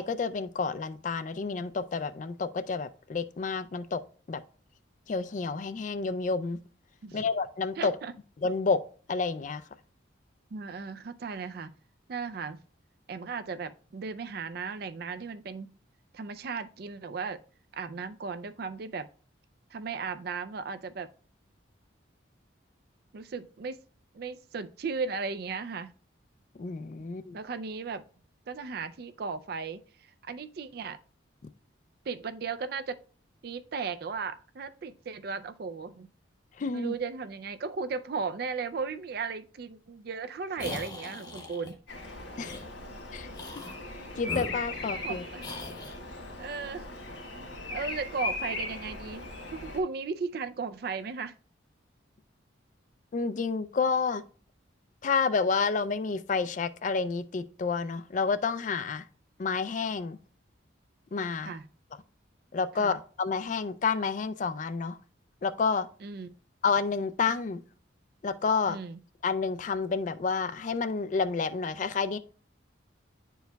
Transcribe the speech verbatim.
ก็จะเป็นเกาะลันตาเนอะที่มีน้ำตกแต่แบบน้ำตกก็จะแบบเล็กมากน้ำตกแบบเหี่ยวๆแห้งๆยมๆไม่ได้แบบน้ำตกบนบกอะไรอย่างเงี้ยค่ะเออเออเข้าใจเลยค่ะนั่นแหละค่ะแอมก็อาจจะแบบเดินไปหาน้ำแหล่งน้ำที่มันเป็นธรรมชาติกินหรือว่าอาบน้ำก่อนด้วยความที่แบบถ้าไม่อาบน้ำเราอาจจะแบบรู้สึกไม่ไม่สดชื่นอะไรอย่างเงี้ยค่ะอืแล้วคมราวนี้แบบก็จะหาที่ก่อไฟอันนี้จริงอ่ะติดวันเดียวก็น่าจะกรี๊ดแตกแล้วอ่ะถ้าติดเจ็ดวันโอ้โหไม่รู้จะทำยังไงก็คงจะผอมแน่เลยเพราะไม่มีอะไรกินเยอะเท่าไหร่อะไรอย่างเงี้ยค่ะคุณปูน กินแต่ปลาตอบอยู่เออเออจะก่อไฟกันยังไงดีคุณปูนมีวิธีการก่อไฟไหมคะจริงๆก็ถ้าแบบว่าเราไม่มีไฟแช็กอะไรอย่างนี้ติดตัวเนาะเราก็ต้องหาไม้แห้งมาค่ะแล้วก็ค่ะเอาไม้แห้งก้านไม้แห้งสองอันเนาะแล้วก็อืมเอาอันหนึ่งตั้งแล้วก็อืมอันหนึ่งทำเป็นแบบว่าให้มันแหลมๆหน่อยคล้ายๆดิ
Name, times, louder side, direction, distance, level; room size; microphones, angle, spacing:
voice 1, 0.0-4.0 4.3-4.4 5.1-6.6 7.1-7.9 8.4-8.8 9.1-9.6 26.6-27.4 36.6-36.9 42.4-42.6 43.1-43.3 44.2-45.3 53.1-54.2 55.0-59.0 59.4-60.2 61.1-61.5 62.5-65.0 65.4-65.9 66.6-67.6 68.2-68.8 69.2-72.2, left 4 dB, 40° left, 0.3 m, -29 dB
voice 2, 7.8-8.1 10.5-11.7 12.1-12.6 13.1-15.7 16.1-17.4 17.7-19.1 19.7-21.1 23.1-23.8 24.1-25.9 27.3-28.1 28.5-31.0 32.1-33.0 33.4-36.1 36.7-41.8 45.0-45.4 46.4-46.9 47.7-49.2 49.5-51.3 61.4-61.7 62.8-63.0 66.0-66.3 68.7-69.0, right 5 dB, 50° right, 0.4 m, -36 dB
sound 1, 40.6-41.7 42.4-42.6 43.3-43.8 44.2-45.1 45.4-46.0, left 2 dB, 20° left, 0.9 m, -40 dB
Bird vocalization bird call bird song, 41.9-49.8, left 3 dB, 70° left, 1.8 m, -39 dB
10.5 x 4.6 x 2.2 m
head